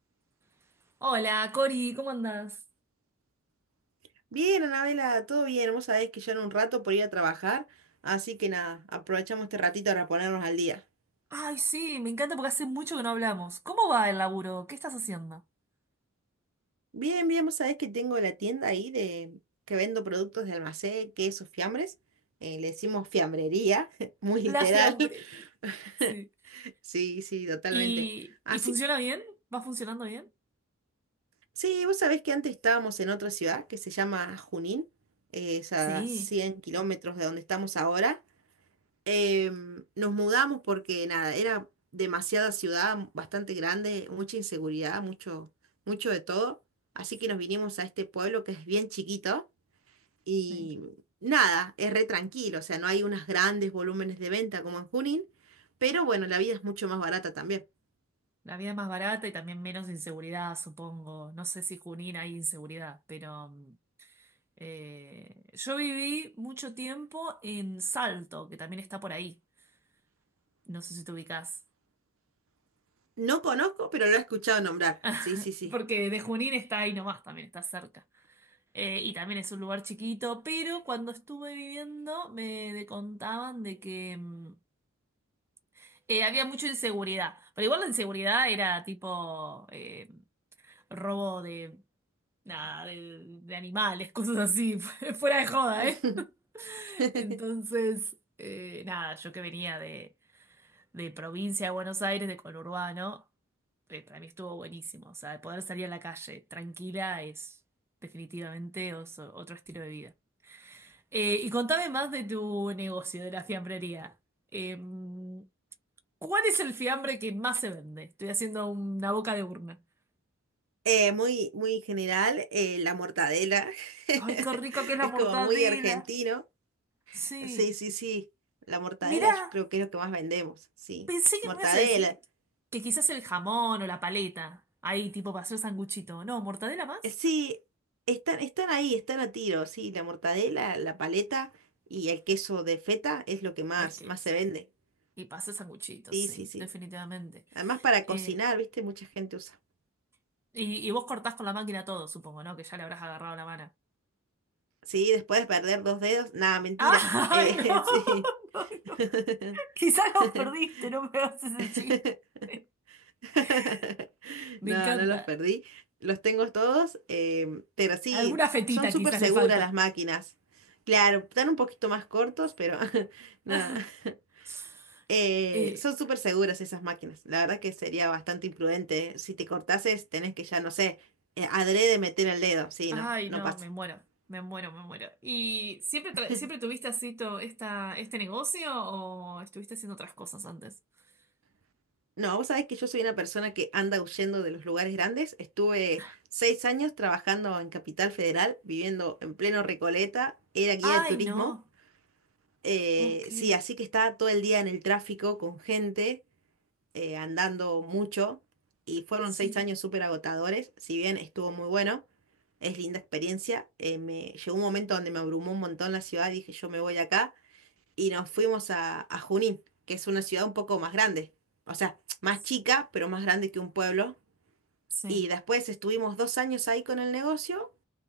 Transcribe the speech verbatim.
Hola, Cori, ¿cómo andás? Bien, Anabela, todo bien. Vos sabés que ya en un rato por ir a trabajar, así que nada, aprovechamos este ratito para ponernos al día. Ay, sí, me encanta porque hace mucho que no hablamos. ¿Cómo va el laburo? ¿Qué estás haciendo? Bien, bien, vos sabés que tengo la tienda ahí de que vendo productos de almacén, quesos, fiambres. Eh, le decimos fiambrería, muy La literal. fiambre. Sí. Sí, sí, totalmente. ¿Y, y Así, funciona bien? ¿Va funcionando bien? sí, vos sabés que antes estábamos en otra ciudad que se llama Junín, eh, es a Sí. cien kilómetros de donde estamos ahora. Em, nos mudamos porque nada, era demasiada ciudad, bastante grande, mucha inseguridad, mucho, mucho de todo. Así que nos vinimos a este pueblo que es bien chiquito Sí. y nada, es re tranquilo, o sea, no hay unos grandes volúmenes de venta como en Junín, pero bueno, la vida es mucho más barata también. La vida es más barata y también menos inseguridad, supongo. No sé si Junín hay inseguridad, pero mm, eh, yo viví mucho tiempo en Salto, que también está por ahí. No sé si te ubicás. No conozco, pero lo he escuchado nombrar. Sí, sí, sí. Porque de Junín está ahí nomás, también está cerca. Eh, y también es un lugar chiquito, pero cuando estuve viviendo me de- contaban de que mm, eh, había mucha inseguridad. Pero igual la inseguridad era tipo eh, robo de, nada, de, de animales, cosas así, fuera de joda, ¿eh? Entonces, eh, nada, yo que venía de, de provincia de Buenos Aires, de conurbano, eh, para mí estuvo buenísimo. O sea, poder salir a la calle tranquila es definitivamente oso- otro estilo de vida. Eh, y contame más de tu negocio, de la fiambrería. Em, ¿cuál es el fiambre que más se vende? Estoy haciendo una boca de urna. Eh, muy, muy general, eh, la mortadela. Ay, qué rico que es la Es como muy mortadela. argentino. Sí. Sí, sí, sí. La mortadela yo Mirá, creo que es lo que más vendemos. Sí. pensé que me ibas a decir Mortadela. que quizás el jamón o la paleta. Ahí, tipo, para hacer sanguchito. No, ¿mortadela Eh, más? Sí, están, están ahí, están a tiro. Sí, la mortadela, la paleta y el queso de feta es lo que El más, más se queso. vende. Y para hacer sanguchitos, Sí, sí, sí, sí. definitivamente. Además para Eh, cocinar, ¿viste? Mucha gente usa. y, y vos cortás con la máquina todo, supongo, ¿no? Que ya le habrás agarrado la mano. Sí, después de perder dos dedos, nada, mentira. ¡Ay, Eh, no! sí. No, no. Quizás los perdiste, no me hagas ese chiste. Me No, no los encanta. perdí. Los tengo todos, em, pero sí, Alguna son fetita súper quizás le seguras las falta. máquinas. Claro, están un poquito más cortos, pero nada. Eh, Eh, son súper seguras esas máquinas. La verdad que sería bastante imprudente. Si te cortases, tenés que ya, no sé, eh, adrede meter el dedo. Sí, no, ay, no no, me pasa. muero. Me muero, me muero. ¿Y siempre, tra- siempre tuviste así to- esta, este negocio o estuviste haciendo otras cosas antes? No, vos sabés que yo soy una persona que anda huyendo de los lugares grandes. Estuve seis años trabajando en Capital Federal, viviendo en pleno Recoleta. Era guía de Ay, turismo. no. Ok. Eh, sí, así que estaba todo el día en el tráfico con gente, eh, andando mucho. Y fueron seis Sí. años súper agotadores. Si bien estuvo muy bueno, es linda experiencia. Eh, me, llegó un momento donde me abrumó un montón la ciudad. Dije, yo me voy de acá. Y nos fuimos a, a Junín, que es una ciudad un poco más grande. O sea, más chica, pero más grande que un pueblo. Y Sí. después estuvimos dos años ahí con el negocio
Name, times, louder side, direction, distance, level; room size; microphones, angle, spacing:
voice 1, 1.0-2.6 11.3-15.4 24.5-25.2 26.1-26.3 27.7-30.3 35.9-36.3 50.5-50.7 58.5-63.7 64.6-65.3 65.5-69.3 70.7-71.5 75.0-77.9 78.7-84.5 85.8-90.2 90.7-91.8 92.5-96.0 96.6-98.1 98.4-100.1 100.9-103.2 103.9-107.5 108.1-110.1 110.5-114.1 114.5-115.5 116.2-119.8 124.2-126.0 127.1-127.7 129.0-129.5 131.1-132.1 132.7-137.0 143.8-144.1 145.2-147.4 148.1-148.3 150.5-153.7 156.8-159.0 159.5-161.9 162.5-162.6 163.4-163.8 164.3-165.3 168.1-169.5 173.5-173.8 174.5-175.0 175.5-175.8 182.9-184.0 184.3-190.7 196.0-196.1 200.8-201.6 203.0-203.6 209.4-209.6 225.0-225.2, right 2 dB, 10° right, 0.4 m, -33 dB
voice 2, 4.3-7.6 8.0-10.8 16.9-19.4 19.7-21.9 22.4-26.1 26.5-28.0 28.5-28.7 31.6-34.8 35.3-38.2 39.1-41.7 41.9-45.5 45.9-46.6 47.0-49.4 50.3-50.9 51.2-55.3 55.8-57.6 73.2-75.0 75.3-75.7 95.8-96.2 97.0-97.4 120.9-124.5 124.7-126.4 127.1-128.2 128.7-130.5 130.9-131.1 131.4-132.1 137.0-137.6 138.1-141.5 141.9-144.6 146.1-146.7 147.6-149.5 154.9-157.0 157.3-158.2 159.0-159.6 160.2-160.5 160.8-160.9 161.6-162.2 162.4-162.5 163.2-168.4 168.8-170.2 170.9-174.2 175.1-180.9 181.4-183.5 186.3-186.4 192.2-196.0 196.3-201.5 202.6-206.2 206.9-208.4 208.9-212.0 212.6-217.3 218.0-219.6 219.9-221.3 221.7-221.9 222.2-224.1 225.1-227.7, right 4 dB, 85° right, 0.6 m, -29 dB
3.5 x 3.0 x 4.3 m
head